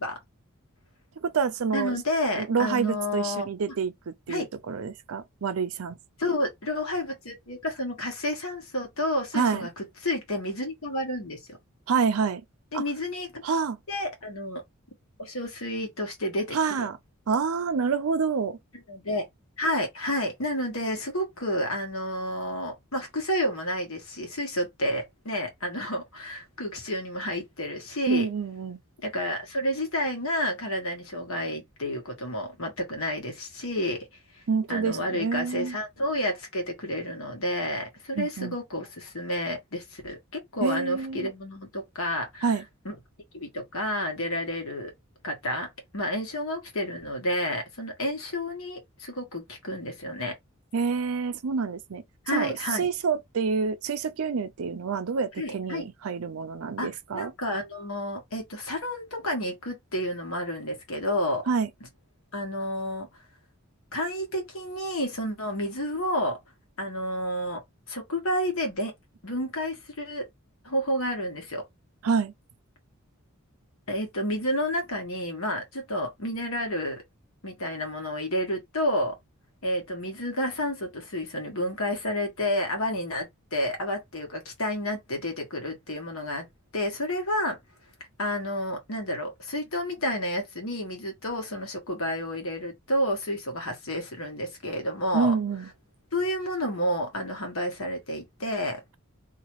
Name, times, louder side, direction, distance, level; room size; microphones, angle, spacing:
voice 1, 1.2-2.0 2.3-6.0 9.3-9.7 11.9-12.4 12.7-12.8 13.4-13.8 16.5-17.0 17.3-18.6 28.1-28.8 34.5-35.8 38.2-38.6 40.6-41.3 42.4-42.6 50.7-57.3 61.5-61.7 72.0-72.3 95.1-95.7, right 5 dB, 85° right, 0.5 m, -27 dB
voice 2, 1.7-3.5 4.3-4.5 6.2-11.4 12.7-13.4 13.9-14.6 15.2-16.9 18.9-19.3 19.6-28.3 29.0-34.1 34.7-42.4 42.8-42.9 43.3-44.9 45.2-50.3 52.2-52.9 55.4-55.8 56.8-61.5 62.3-63.1 63.9-66.4 66.8-67.6 67.9-68.9 69.2-70.3 70.6-71.6 73.9-77.0 77.4-79.2 79.6-86.5 86.7-87.6 88.2-95.3 96.1-98.8, left 1 dB, 75° left, 1.3 m, -30 dB
2.9 x 2.4 x 2.9 m
head